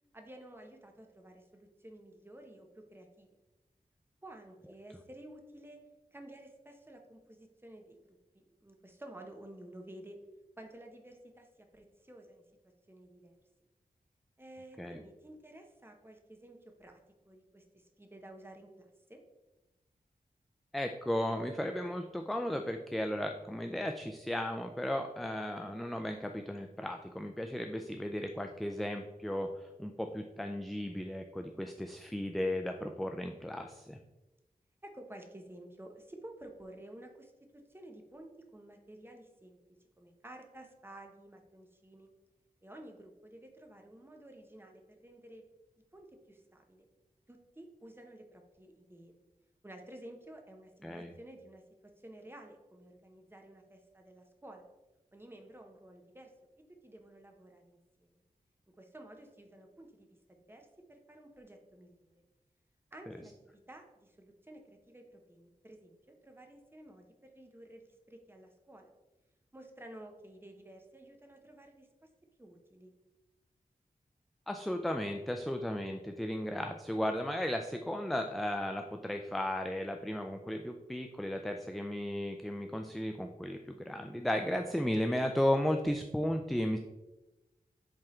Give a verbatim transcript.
abbiano aiutato a trovare soluzioni migliori o più creative. Può anche Certo. essere utile cambiare spesso la composizione dei gruppi. In questo modo ognuno vede quanto la diversità sia preziosa in situazioni diverse. Ok. Eh, dimmi, ti interessa qualche esempio pratico di queste sfide da usare in classe? Ecco, mi farebbe molto comodo perché allora come idea ci siamo, però, ehm, non ho ben capito nel pratico. Mi piacerebbe sì, vedere qualche esempio un po' più tangibile, ecco, di queste sfide da proporre in classe. Ecco qualche esempio. Si può proporre una costituzione di ponti con materiali semplici come carta, spaghi, mattoncini e ogni gruppo deve trovare un modo originale per rendere il ponte più stabile. Tutti usano le proprie idee. Un altro esempio è una Okay, simulazione di una situazione reale, come organizzare una festa della scuola. Ogni membro ha un ruolo diverso e tutti devono lavorare insieme. In questo modo si usano punti di vista diversi per fare un progetto migliore. Anche interessa l'attività di soluzione creativa ai problemi, per esempio trovare insieme modi per ridurre gli sprechi alla scuola, mostrano che idee diverse aiutano a trovare risposte più utili. Assolutamente, assolutamente, ti ringrazio. Guarda, magari la seconda, ehm, la potrei fare, la prima con quelli più piccoli, la terza che mi che mi consigli con quelli più grandi. Dai, grazie mille, mi hai dato molti spunti e mi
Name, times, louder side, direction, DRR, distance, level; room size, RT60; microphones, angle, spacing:
voice 1, 0.1-3.3 4.2-5.8 6.1-10.2 10.6-12.4 12.9-13.4 14.4-17.0 17.2-19.2 34.8-39.6 40.0-42.1 42.6-45.4 45.9-46.8 47.3-49.1 49.6-51.6 52.0-54.6 55.1-56.3 56.7-58.2 58.8-60.2 60.5-62.2 62.9-66.0 66.2-68.9 69.5-71.9 72.4-72.9, right 1 dB, 15° right, 3 dB, 1.0 m, -52 dB
voice 2, 20.7-34.0 50.8-51.1 63.1-63.2 74.5-86.8, left 1 dB, ahead, 5 dB, 0.4 m, -35 dB
7.7 x 3.6 x 4.3 m, 1.0 s
wide cardioid pair, 110°, 15 cm